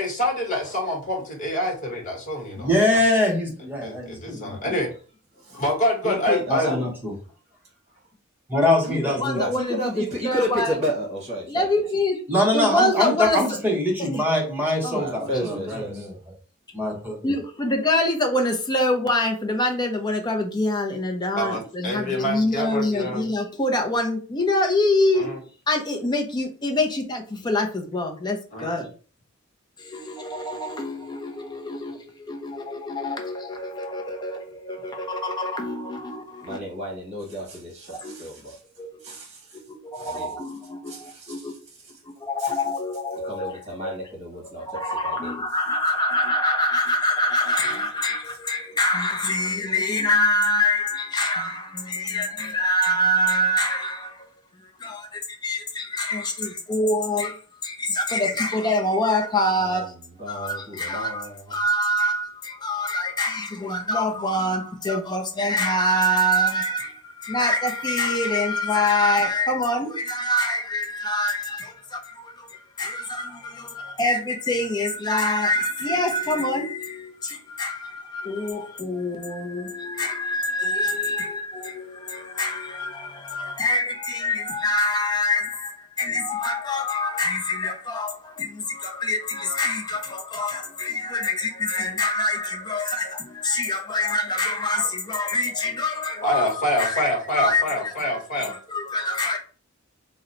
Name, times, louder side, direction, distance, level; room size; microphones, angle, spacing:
voice 1, 0.0-2.7 3.8-4.9 5.6-6.7 21.3-23.3 25.1-25.4 28.5-28.7 96.2-98.5, left 1 dB, 40° left, 1.0 m, -26 dB
voice 2, 2.6-4.7 6.5-6.9 8.5-9.4 12.3-16.1 16.7-17.3, left 1 dB, 10° right, 0.9 m, -23 dB
voice 3, 6.0-6.9 8.8-11.7 14.9-16.1 36.4-38.6 39.0-39.6 39.9-40.4 40.8-42.0 42.4-42.6 43.2-45.4 59.5-61.5, equal, 30° right, 1.2 m, -32 dB
voice 4, 9.2-10.8 11.5-12.2 12.5-13.4 14.0-14.2 14.8-15.6 17.2-25.3 25.7-28.9 29.8-36.6 38.0-38.1 38.8-39.2 39.7-41.5 42.2-43.5 43.8-43.9 44.6-54.3 54.6-59.9 60.3-97.0 97.3-97.6 98.3-99.4, left 1 dB, 20° left, 0.5 m, -25 dB
2.8 x 2.1 x 3.8 m
head